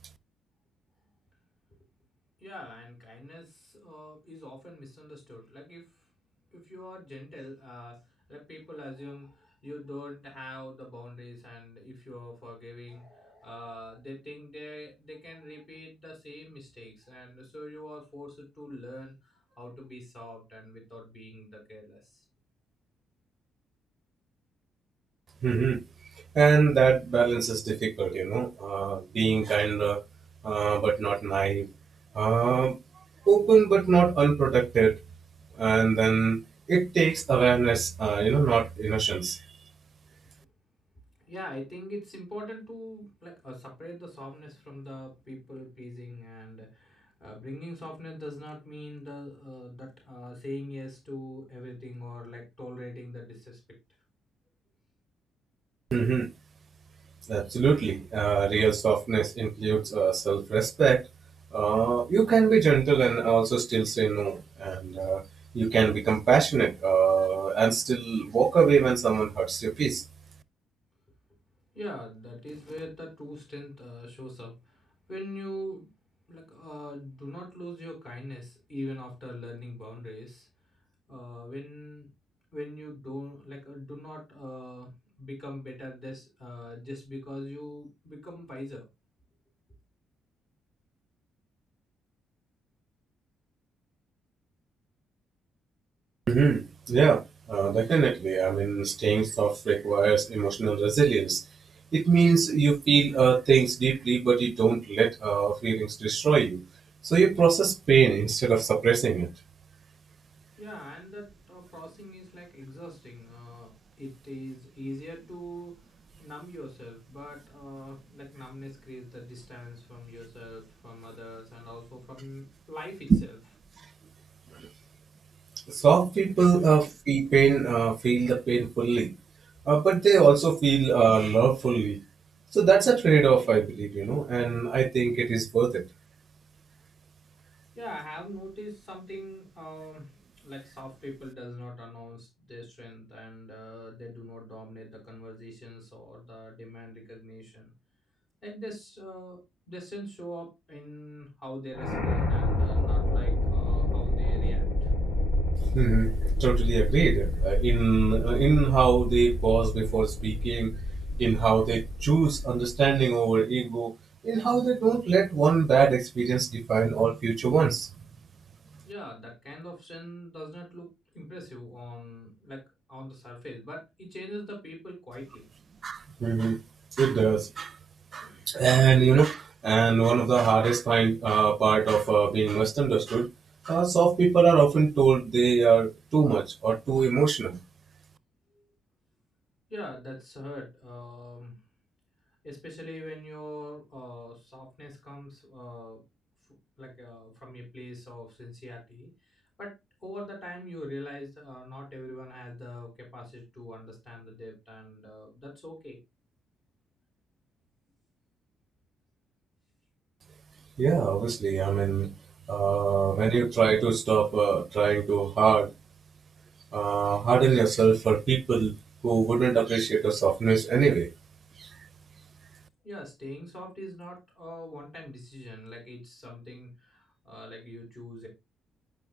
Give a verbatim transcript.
Yeah, and kindness uh, is often misunderstood. Like if if you are gentle, uh, like people assume you don't have the boundaries, and if you are forgiving, uh, they think they they can repeat the same mistakes, and so you are forced to learn how to be soft and without being the careless. Hmm. And that balance is difficult, you know, uh, being kind uh, uh, but not naive, uh, open but not unprotected, and then it takes awareness, uh, you know, not innocence. Yeah, I think it's important to like uh, separate the softness from the people pleasing, and uh, bringing softness does not mean the uh, that uh, saying yes to everything or like tolerating the disrespect. Hmm. Absolutely. Uh, real softness includes uh, self respect. Uh, you can be gentle and also still say no, and uh, you can be compassionate uh, and still walk away when someone hurts your peace. Yeah, that is where the true strength uh, shows up. When you like uh, do not lose your kindness even after learning boundaries. Uh, when when you don't like uh, do not uh, become better this uh, just because you become wiser. Mhm. Yeah, uh, definitely. I mean, staying soft requires emotional resilience. It means you feel uh, things deeply, but you don't let uh, feelings destroy you. So you process pain instead of suppressing it. Yeah, and that uh, processing is like exhausting. Uh, it is easier to numb yourself, but uh, like numbness creates the distance from yourself, from others, and also from life itself. Soft people uh, feel pain, uh, feel the pain fully, uh, but they also feel uh, love fully. So that's a trade-off, I believe, you know, and I think it is worth it. Yeah, I have noticed something um, like soft people does not announce their strength, and uh, they do not dominate the conversations or the demand recognition. Like this, uh, they still show up in how they respond, and uh, not like uh, how they react. Mhm. Totally agreed. Uh, in uh, in how they pause before speaking, in how they choose understanding over ego, in how they don't let one bad experience define all future ones. Yeah, that kind of strength does not look impressive on like on the surface, but it changes the people quietly. Hmm. It does. And you know, and one of the hardest kind uh, part of uh, being misunderstood, uh, soft people are often told they are too much or too emotional. Yeah, that's hurt. Um, especially when your uh, softness comes uh, f- like uh, from a place of sincerity, but over the time you realize uh, not everyone has the capacity to understand the depth, and uh, that's okay. Yeah, obviously. I mean, uh, when you try to stop uh, trying too hard, uh, harden yourself for people who wouldn't appreciate your softness anyway. Yeah, staying soft is not a one time decision, like it's something uh, like you choose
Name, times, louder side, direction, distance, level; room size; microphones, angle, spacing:
voice 1, 2.4-5.9 6.5-8.0 8.3-22.2 41.2-53.6 71.7-75.9 76.3-80.5 81.1-82.1 82.5-88.9 110.6-123.4 126.6-126.9 132.3-132.4 137.7-140.2 140.4-147.7 148.4-149.4 149.7-154.9 168.9-172.6 172.9-175.5 178.1-178.6 189.7-191.6 192.4-196.0 196.8-199.7 200.0-206.0 212.7-213.4 222.8-228.3, left 1 dB, 40° left, 4.4 m, -43 dB
voice 2, 25.4-25.8 26.4-30.0 30.4-31.7 32.2-32.8 33.3-35.0 35.6-39.4 55.9-56.3 57.3-61.1 61.5-65.2 65.5-70.0 96.3-97.2 97.5-101.4 101.9-106.6 107.0-109.3 123.1-123.2 125.7-129.2 129.7-132.0 132.5-135.9 155.7-160.8 161.2-163.9 164.2-167.9 175.8-176.6 177.0-177.7 178.1-183.3 183.7-187.6 210.8-212.1 212.5-215.7 216.7-218.7 219.0-221.1 221.6-221.7, right 6 dB, 45° right, 0.5 m, -23 dB
sound 1, 151.7-162.8, left 1 dB, 85° left, 3.1 m, -27 dB
10.5 x 5.0 x 2.2 m
cardioid pair, 90°, 0 cm